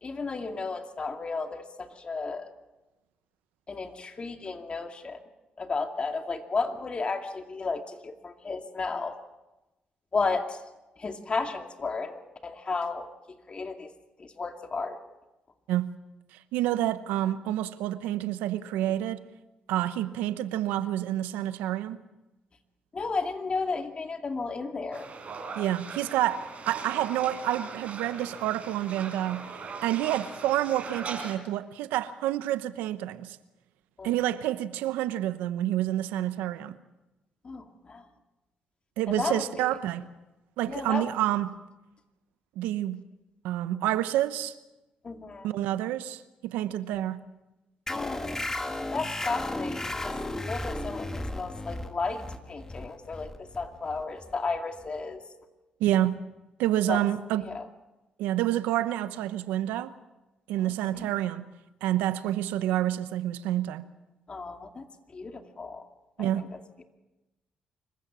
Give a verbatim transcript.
even though you know it's not real, there's such a an intriguing notion about that, of like, what would it actually be like to hear from his mouth what his passions were, and how he created these these works of art. Yeah. You know that um, almost all the paintings that he created, uh, he painted them while he was in the sanitarium? No, I didn't know that he painted them while in there. Yeah, he's got, I, I had no, I had read this article on Van Gogh, and he had far more paintings than I thought. He's got hundreds of paintings, and he like painted two hundred of them when he was in the sanitarium. Oh, wow. It and was his therapy. Be... Like yeah, um, the, um, the um, irises, mm-hmm. among others, he painted there. That's fascinating, because those are some of his most like liked paintings. They're like the sunflowers, the irises. Yeah, there was um a, yeah. yeah there was a garden outside his window in the sanitarium, and that's where he saw the irises that he was painting. Oh, that's beautiful. I yeah. think that's beautiful.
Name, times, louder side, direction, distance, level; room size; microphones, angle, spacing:
voice 1, 0.0-2.5 3.7-5.2 5.6-9.2 10.1-10.6 11.0-13.9 14.2-15.0 22.9-25.1 34.0-34.1 37.4-38.0 39.1-39.7 40.7-41.1 45.0-45.5 46.9-47.0 47.9-48.2 48.9-50.1 50.5-52.2 52.5-55.2 56.9-57.0 57.5-57.7 60.6-61.1 64.3-65.9 66.2-66.8, left 4 dB, 40° left, 2.4 m, -33 dB
voice 2, 16.5-19.2 19.7-22.0 25.6-29.4 29.8-33.4 34.0-36.7 39.0-40.1 40.6-41.5 42.6-43.0 43.4-44.5 45.4-47.2 55.8-56.2 56.6-57.4 58.2-59.9 60.5-61.5 61.8-63.9 66.2-66.5, right 13 dB, 90° right, 0.9 m, -28 dB
sound 1, 24.9-31.4, right 5 dB, 50° right, 4.5 m, -40 dB
sound 2, 47.9-55.0, left 1 dB, 20° left, 1.8 m, -35 dB
25.5 x 15.0 x 7.4 m
supercardioid pair, 65°, 3 cm